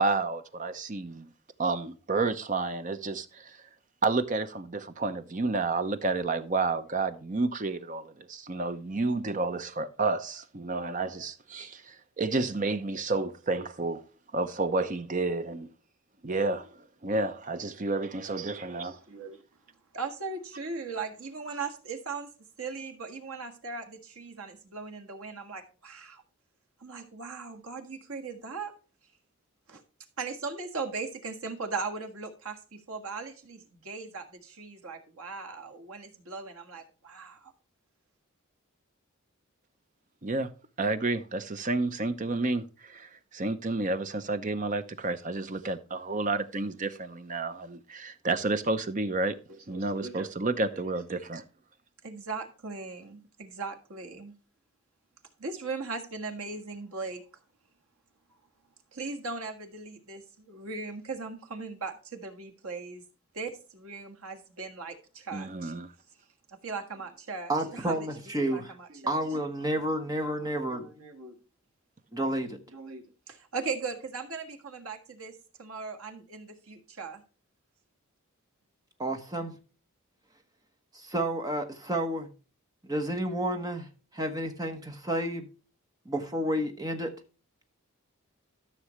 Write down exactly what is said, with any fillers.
clouds, when I see um, birds flying, it's just, I look at it from a different point of view now. I look at it like, wow, God, you created all of this. You know, you did all this for us, you know, and I just, it just made me so thankful of, for what he did. And yeah, yeah, I just view everything so different now. That's so true. Like, even when I, it sounds silly, but even when I stare at the trees and it's blowing in the wind, I'm like, wow. I'm like, wow, God, you created that? And it's something so basic and simple that I would have looked past before, but I literally gaze at the trees like, wow. When it's blowing, I'm like, wow. Yeah, I agree. That's the same, same thing with me. Same thing with me ever since I gave my life to Christ. I just look at a whole lot of things differently now. And that's what it's supposed to be, right? You know, we're supposed to look at the world different. Exactly. Exactly. This room has been amazing, Blake. Please don't ever delete this room because I'm coming back to the replays. This room has been like church. Mm-hmm. I feel like I'm at church. I promise you, like I'm at church. I will never, never, never delete it. Okay, good, because I'm going to be coming back to this tomorrow and in the future. Awesome. So, uh, so does anyone have anything to say before we end it?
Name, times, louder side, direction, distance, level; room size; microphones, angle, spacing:
voice 1, 0.0-1.3 1.6-3.7 4.0-14.1 14.3-15.7 16.2-19.0 40.2-40.5 40.8-49.4 49.7-51.5 65.3-65.9, right 3 dB, 35° right, 0.7 m, -30 dB
voice 2, 18.7-19.4 19.9-22.3 22.6-26.2 26.8-28.7 29.7-29.8 30.2-37.5 49.7-50.6 52.0-54.3 55.4-57.2 58.9-63.0 63.3-65.7 66.5-68.1 68.4-69.2 69.7-71.4 72.7-77.2, right 4 dB, 75° right, 1.7 m, -39 dB
voice 3, 67.5-68.7 69.1-71.1 72.1-72.6 79.0-79.5 80.9-82.3 82.8-83.9 84.1-85.5 86.0-87.1, right 1 dB, 15° right, 1.1 m, -30 dB
13.5 x 6.1 x 3.1 m
head